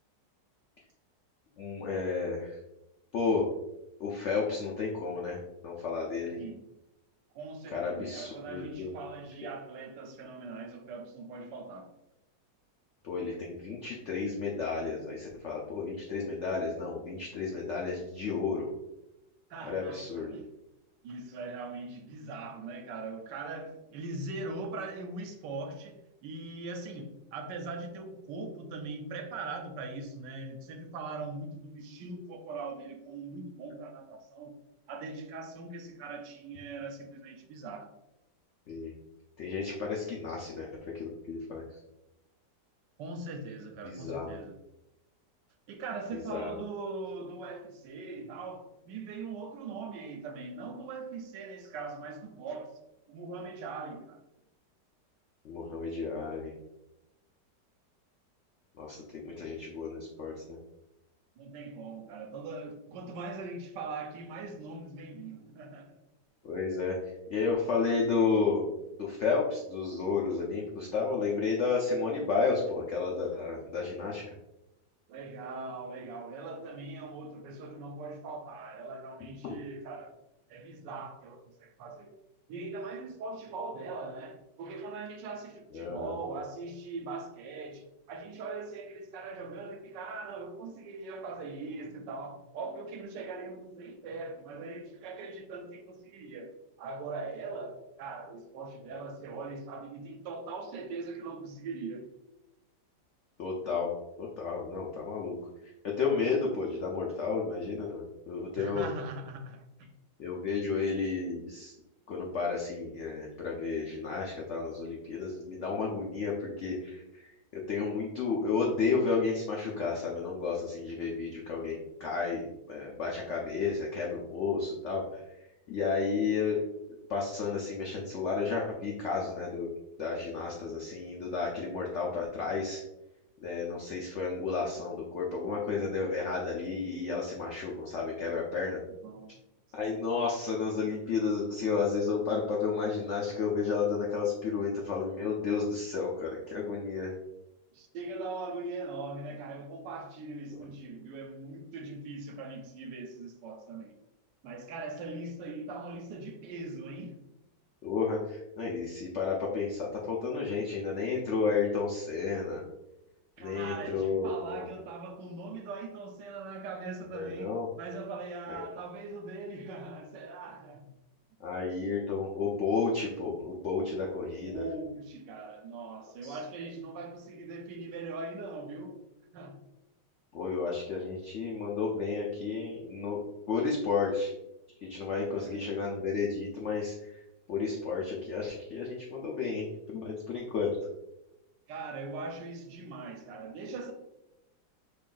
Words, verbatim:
Um, eh, pô, o Phelps não tem como, né? Não falar dele. Cara absurdo. Quando a gente fala de atletas fenomenais, o Phelps não pode faltar. Pô, ele tem vinte e três medalhas. Aí você fala, pô, vinte e três medalhas? Não, vinte e três medalhas de ouro. Cara, é absurdo. Isso é realmente bizarro, né, cara? O cara, ele zerou para o esporte e, assim, apesar de ter o corpo também preparado para isso, né? Sempre falaram muito do estilo corporal dele como muito bom para natação. A dedicação que esse cara tinha era simplesmente bizarra. E tem gente que parece que nasce, né, para aquilo que ele faz. Com certeza, cara, com Bizarro, certeza. E, cara, você falou bizarro. do, do U F C e tal, me veio um outro nome aí também, não do U F C nesse caso, mas do boxe, o Muhammad Ali, cara. Muhammad Ali. Nossa, tem muita gente boa no esporte, né? Não tem como, cara. Toda... Quanto mais a gente falar aqui, mais nomes vem vindo. Pois é. E aí eu falei do, do Phelps, dos ouros olímpicos e tal, eu lembrei da Simone Biles, pô, aquela da, da ginástica. Legal, legal. Ela também é uma outra pessoa que não pode faltar. Ela realmente, cara, é bizarro o que ela consegue fazer. E ainda mais no esporte igual dela, né? Porque quando a gente assiste Aham. futebol, assiste basquete, a gente olha assim aqueles caras jogando e fica, ah, não, eu conseguiria fazer isso e tal. Óbvio que não chegaríamos nem perto, mas a gente fica acreditando que conseguiria. Agora ela, cara, o esporte dela, você olha e sabe que tem total certeza que não conseguiria. Total, total. Não, tá maluco. Eu tenho medo, pô, de dar mortal, imagina. Eu tenho, eu vejo eles quando para assim, é, para ver ginástica, tá, nas Olimpíadas, me dá uma agonia porque eu tenho muito, eu odeio ver alguém se machucar, sabe? Eu não gosto assim de ver vídeo que alguém cai, é, bate a cabeça, quebra o osso, e tal. E aí, eu- passando assim, mexendo no celular, eu já vi casos, né, do, das ginastas assim, indo dar aquele mortal para trás, né? Não sei se foi angulação do corpo, alguma coisa deu errado ali e elas se machucam, sabe? Quebra a perna. Aí, nossa, nas Olimpíadas, assim, ó, às vezes eu paro pra ver uma ginástica, eu vejo ela dando aquelas piruetas, eu falo, meu Deus do céu, cara, que agonia. Chega a dar uma agonia enorme, né, cara? Eu compartilho isso contigo, viu? É muito difícil pra mim conseguir ver esses esportes também. Mas, cara, essa lista aí tá uma lista de peso, hein? Porra. Aí, se parar pra pensar, tá faltando gente, ainda nem entrou Ayrton Senna, nem Cara, te falar que entrou. eu tava com o nome do Ayrton Senna na cabeça Né, também, não? mas eu falei, ah, talvez o dele. Será? Ayrton, o Bolt, pô, o Bolt da O corrida. Bolt, cara. Nossa, eu acho que a gente não vai conseguir definir melhor ainda, não, viu? Pô, eu acho que a gente mandou bem aqui no por esporte. Acho que a gente não vai conseguir chegar no veredito, mas por esporte aqui, acho que a gente mandou bem, hein? Pelo menos por enquanto. Cara, eu acho isso demais, cara. Deixa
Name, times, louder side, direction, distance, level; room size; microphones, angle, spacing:
voice 1, 1.6-2.6 3.1-3.5 4.0-5.4 5.6-6.4 7.7-8.9 13.0-18.7 19.7-20.3 38.7-38.9 39.4-41.8 43.8-44.4 46.1-46.5 55.4-56.5 58.8-60.6 66.4-68.7 69.0-74.2 85.7-86.2 103.4-103.9 104.2-105.4 105.6-108.9 110.2-111.7 112.1-126.6 127.1-129.7 130.0-132.8 133.4-138.8 139.7-147.1 157.8-162.6 163.4-164.6 167.1-167.7 168.5-168.6 171.4-174.6 176.2-176.4 180.3-183.2 183.5-184.3 184.8-187.2 187.5-190.7, left 5 dB, 85° left, 0.6 m, -32 dB
voice 2, 6.4-6.7 7.3-11.9 19.5-20.5 21.0-34.6 34.9-37.9 43.0-44.6 45.7-52.7 53.1-54.2 61.4-66.0 75.1-80.2 80.5-82.1 82.5-102.1 108.6-109.9 139.0-139.4 139.9-140.0 147.7-153.9 154.4-157.2 163.4-170.9 174.4-179.0 179.3-179.6 185.3-185.8 191.7-193.9, right 3 dB, 80° right, 1.2 m, -41 dB
3.8 x 3.1 x 2.5 m
omnidirectional pair, 1.9 m